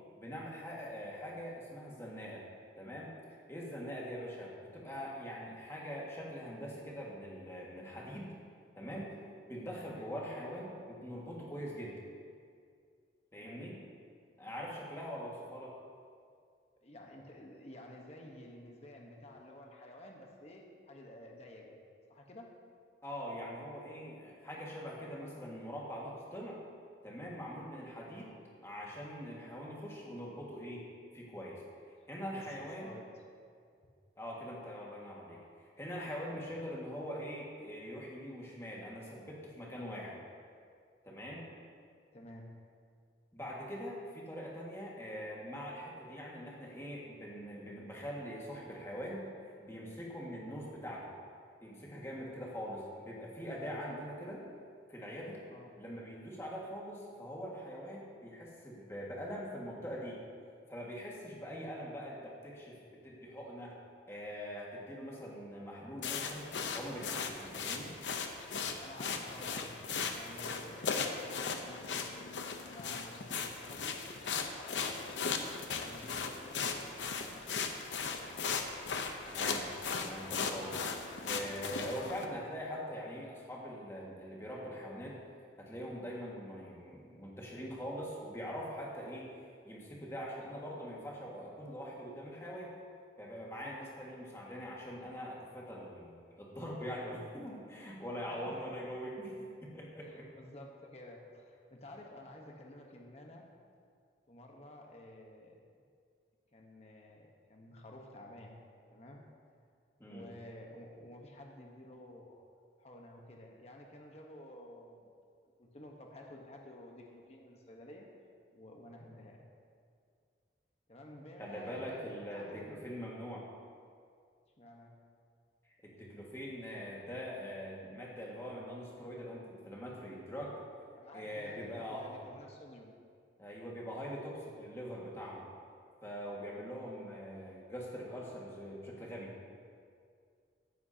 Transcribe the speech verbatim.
بنعمل حاجه حاجه اسمها الزناقه. تمام. ايه الزناقه دي يا باشا؟ بتبقى يعني حاجه شكل هندسي كده من ال- من الحديد. تمام. بيتدخل جواه الحيوان وبنربطه كويس جدا. فاهمني؟ عارف شكلها ولا اوصفها لك؟ يعني انت يعني زي الميزان بتاع اللي هو الحيوان، بس ايه حاجه ضيقه كده، صح كده؟ اه يعني هو ايه، حاجه شبه كده مثلا مربع ناقص ضلع. تمام. معمول من الحديد عشان الحيوان يخش ونربطه ايه فيه كويس. هنا بس الحيوان. وصلت. اه كده انت الله ينور عليك. هنا الحيوان مش هيقدر ان هو ايه إيه، يروح يمين وشمال، انا ثبته في مكان واحد. تمام. تمام. بعد كده في طريقه تانية آه مع الحته دي، يعني ان احنا ايه بن- بن- بخلي صاحب الحيوان بيمسكه من النوز بتاعته. بيمسكها جامد كده خالص. بيبقى في اداه عندنا كده في العياده، اه. لما بيدوس عليها خالص فهو الحيوان بيحس ب- بألم في المنطقة دي. فما بيحسش بأي ألم بقى. أنت بتكشف، بتدي حقنة، آه تديله مثلا محلول مثلا، هو ما بيحسش بيه. فاهمني؟ انا عندي سؤال، يعني دلوقتي انا انا مش فاضي، فاهمني؟ تمام حلو قوي. آه، هو فعلا هتلاقي حتى يعني ايه اصحاب ال- اللي بيربوا الحيوانات، هتلاقيهم دايما م- منتشرين خالص، وبيعرفوا حتى ايه يمسكوا ده. عشان انا برضه ما ينفعش ابقى اكون لوحدي قدام الحيوان، فبقى معايا ناس تانية مساعداني عشان انا اتفادى ال- الضرب يعني ولا يعورني ولا يموتني. بالظبط كده. انت عارف انا عايز اكلمك ان انا في مره آه، كان آه، كان خروف تعبان، تمام، و... امم. و- ومفيش حد يديله حقنه وكده، يعني كانوا جابوا، قلت لهم طب هاتوا هاتوا ديكلوفين من الصيدليه و... وانا هديها له، تمام. خلي بما بالك ان انت حضرتك. الديكلوفين ممنوع. اشمعنى؟ الديكلوفين آه، ده آه، ماده اللي هو نون سترويدال انتي انفلاماتوري دراج. انا عارف ان هي دي يعني بيبقى كربونات صوديوم. ايوه بيبقى هايلي توكسيك للليفر بتاعهم. ف وبيعمل لهم جاستريك ألسرز بشكل غبي.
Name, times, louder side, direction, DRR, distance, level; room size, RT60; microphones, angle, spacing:
voice 1, 0.2-2.4 2.8-8.3 8.7-9.1 9.5-12.0 13.3-13.8 14.4-15.7 23.0-26.6 27.0-28.3 28.6-30.8 31.1-31.6 32.1-32.9 34.2-35.4 35.8-40.2 41.0-41.5 43.3-51.1 51.6-54.4 54.9-55.4 55.8-60.2 60.7-63.8 64.1-66.5 66.7-67.9 79.3-79.6 80.0-80.8 81.2-85.2 85.6-89.3 89.6-92.7 93.2-99.4 99.6-100.3 110.0-110.2 121.4-123.5 125.8-130.6 131.1-132.2 133.4-135.5 136.0-139.3, equal, 15° left, -4 dB, 1.8 m, -43 dB
voice 2, 13.3-13.7 16.8-21.8 22.1-22.5 28.1-28.3 29.3-29.5 32.3-33.2 36.2-36.5 42.1-42.5 53.6-54.0 55.5-55.8 61.3-61.6 68.8-75.2 75.6-77.5 93.5-94.1 98.1-98.8 100.0-103.4 104.3-105.6 106.5-108.6 108.9-109.3 110.1-112.5 112.8-115.1 115.4-118.1 118.5-119.4 120.9-123.0 124.6-124.9 130.9-133.0, left 1 dB, 35° left, 1 dB, 1.1 m, -52 dB
sound 1, 66.0-82.2, left 5 dB, 90° left, 0.8 m, -38 dB
14.0 x 10.5 x 2.8 m, 2.2 s
head